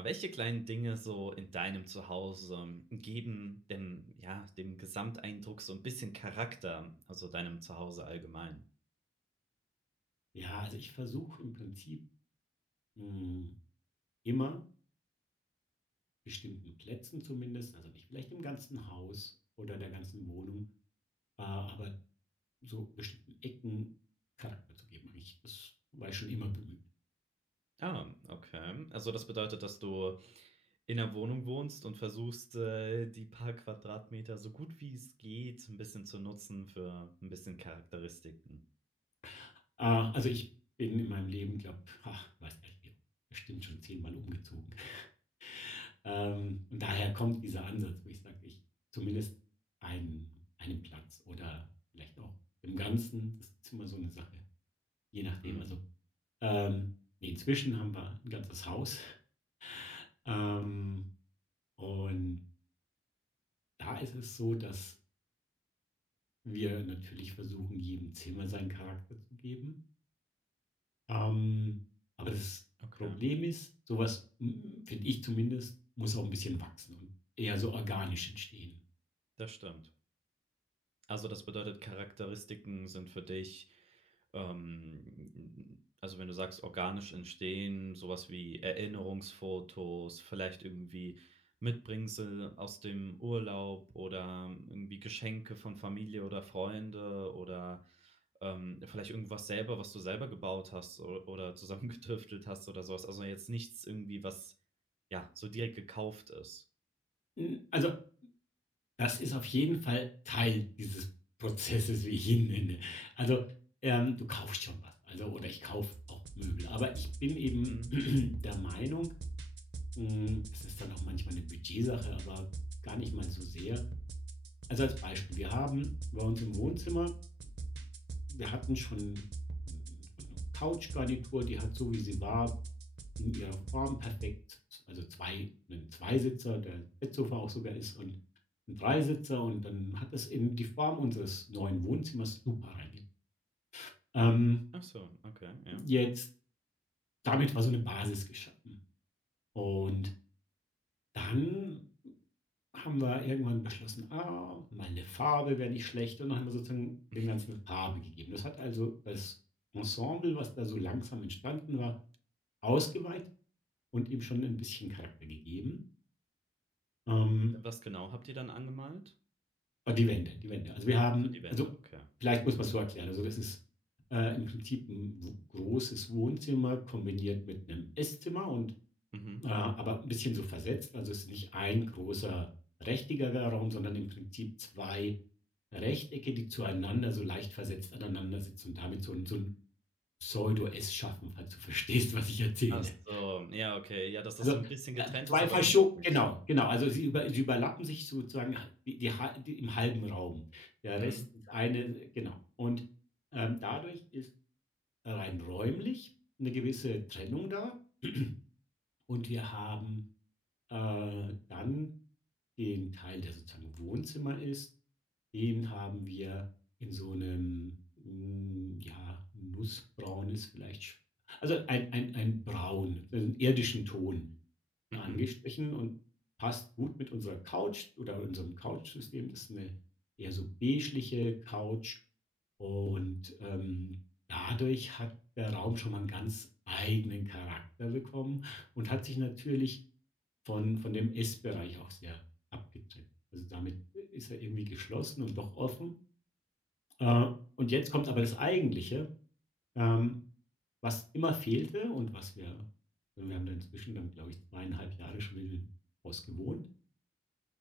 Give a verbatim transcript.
Welche kleinen Dinge so in deinem Zuhause geben denn, ja, dem Gesamteindruck so 'n bisschen Charakter, also deinem Zuhause allgemein? Ja, also ich versuche im Prinzip, hm, immer bestimmten Plätzen zumindest, also nicht vielleicht im ganzen Haus oder der ganzen Wohnung, äh, aber so bestimmten Ecken Charakter zu geben. Ich das war ich schon immer bemüht. Ah, okay. Also, das bedeutet, dass du in 'ner Wohnung wohnst und versuchst, äh, die paar Quadratmeter so gut wie es geht 'n bisschen zu nutzen für 'n bisschen Charakteristiken. Äh, also ich bin in meinem Leben, glaube, ach, weiß nicht wie bestimmt schon zehnmal umgezogen. Ähm, und daher kommt dieser Ansatz, wo ich sage, ich zumindest einen einen Platz oder vielleicht auch im Ganzen, das ist immer so 'ne Sache, je nachdem. Mhm. Also, ähm, ne, inzwischen haben wir 'n ganzes Haus, ähm, und da ist es so, dass wir natürlich versuchen, jedem Zimmer seinen Charakter zu geben. Ähm, aber das Okay. Problem ist, so was, hm, finde ich zumindest, muss auch 'n bisschen wachsen und eher so organisch entstehen. Das stimmt. Also, das bedeutet, Charakteristiken sind für dich, ähm also, wenn du sagst, organisch entstehen, so was wie Erinnerungsfotos, vielleicht irgendwie Mitbringsel aus dem Urlaub oder irgendwie Geschenke von Familie oder Freunde oder, ähm, vielleicht irgendwas selber, was du selber gebaut hast o oder zusammengetüftelt hast oder so was. Also, jetzt nichts irgendwie, was, ja, so direkt gekauft ist. Hm, also, das ist auf jeden Fall Teil dieses Prozesses, wie ich ihn nenne. Also, ähm, du kaufst schon was, also oder ich kaufe auch Möbel, aber ich bin eben Mhm. der Meinung, hm, es ist dann auch manchmal 'ne Budgetsache, aber gar nicht mal so sehr. Also, als Beispiel, wir haben bei uns im Wohnzimmer wir hatten schon 'n 'ne Couchgarnitur, die hat so, wie sie war, in ihrer Form perfekt also zwei 'nen Zweisitzer, der Bettsofa auch sogar ist und 'n Dreisitzer und dann hat es in die Form unseres neuen Wohnzimmers super reinge ähm Ach so, okay, ja. jetzt damit war so 'ne Basis geschaffen. Und dann haben wir irgendwann beschlossen: „Ah, mal 'ne Farbe wäre nicht schlecht.“ Und dann haben wir sozusagen dem Ganzen 'ne Farbe gegeben. Das hat also das Ensemble, was da so langsam entstanden war, ausgeweitet und ihm schon 'n bisschen Charakter gegeben. Ähm Was genau habt ihr dann angemalt? Ah, die Wände die Wände. Also, wir Ach so, die haben Wände, also, okay. vielleicht muss man's so erklären. Also, das ist, äh, im Prinzip 'n w großes Wohnzimmer kombiniert mit 'nem Esszimmer und, äh Mhm. aber 'n bisschen so versetzt. Also, es ist nicht ein großer rechteckiger Raum, sondern im Prinzip zwei Rechtecke, die zueinander so leicht versetzt aneinander sitzen und damit so 'n so 'n Pseudo-S schaffen, falls du verstehst, was ich Ach erzähle. so, ja, okay. Ja, dass das so Also, 'n bisschen äh, getrennt ist, zwei aber verscho trotzdem genau, genau. Also, sie über sie überlappen sich sozusagen die die ha die im halben Raum. Der Rest Mhm. ist eine genau. Und, ähm, dadurch ist rein räumlich 'ne gewisse Trennung da. Und wir haben, äh, dann den Teil, der sozusagen Wohnzimmer ist, den haben wir in so 'nem, hm, ja, Nussbraun ist vielleicht sch also, ein ein ein Braun, 'n irdischen Ton Mhm. angestrichen und passt gut mit unserer Couch oder unserem Couchsystem. Das ist 'ne eher so beigliche Couch und, ähm, dadurch hat der Raum schon mal 'n ganz eigenen Charakter bekommen und hat sich natürlich von von dem Essbereich auch sehr abgetrennt. Also, damit ist er irgendwie geschlossen und doch offen. Äh, und jetzt kommt aber das Eigentliche, ähm, was immer fehlte und was wir wir haben da inzwischen dann, glaube ich, zweieinhalb Jahre schon in dem Haus gewohnt.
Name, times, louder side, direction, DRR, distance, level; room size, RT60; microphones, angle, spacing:
voice 1, 0.0-8.6 27.8-30.6 30.9-38.6 55.4-55.7 72.8-73.3 79.4-79.8 81.1-85.8 86.0-104.5 105.1-106.6 117.6-117.9 133.4-133.7 144.7-145.9 157.1-157.3 167.5-169.1 171.4-172.0 179.1-179.5 192.7-195.8 201.0-201.3 224.9-225.2, right 3 dB, 35° right, 8 dB, 0.3 m, -42 dB
voice 2, 10.3-12.0 13.0-13.5 14.2-14.6 16.3-16.6 16.8-19.3 19.6-20.6 21.4-21.9 22.6-23.1 23.6-23.8 24.4-24.5 25.1-26.7 39.2-39.5 39.8-40.4 40.8-42.7 43.3-45.1 45.4-48.5 48.9-49.3 49.8-50.3 50.6-51.0 51.3-51.6 51.9-52.3 52.6-53.3 53.7-54.2 55.1-55.8 56.4-56.9 57.2-59.1 59.6-61.0 61.8-62.4 63.8-64.9 66.4-68.9 69.4-69.7 71.1-71.8 72.2-72.6 73.0-75.7 76.0-77.1 77.4-78.7 107.4-107.9 109.0-111.0 111.4-113.4 113.8-119.1 120.0-122.5 122.8-123.8 124.7-127.1 128.3-129.2 129.7-132.5 133.2-134.3 134.9-136.8 137.1-138.1 138.8-143.0 143.7-144.6 145.7-146.3 147.2-148.7 149.5-150.1 151.1-152.1 152.7-159.3 159.7-161.9 162.6-163.2 163.9-165.8 167.1-167.5 169.9-171.7 172.2-173.6 174.1-178.7 179.4-182.5 182.8-185.1 185.7-189.5 190.2-193.2 194.4-194.6 195.0-201.2 201.5-202.8 203.3-204.3 205.0-206.1 206.4-207.7 208.0-208.3 209.1-210.0 210.7-211.9 212.6-214.7 215.3-216.4 216.8-217.7 218.0-220.9 221.3-224.2 224.9-225.9 226.4-229.7 230.2-231.9 232.6-233.9 234.3-235.1 235.4-239.8 240.5-242.2 243.3-245.9 247.0-247.3 247.6-249.1 249.8-250.1 250.8-252.7 253.2-255.6 256.0-256.6, left 1 dB, 40° left, 4 dB, 0.6 m, -36 dB
sound 1, 115.9-134.3, right 3 dB, 85° right, 0.5 m, -43 dB
5.4 x 2.2 x 2.9 m, 0.38 s
head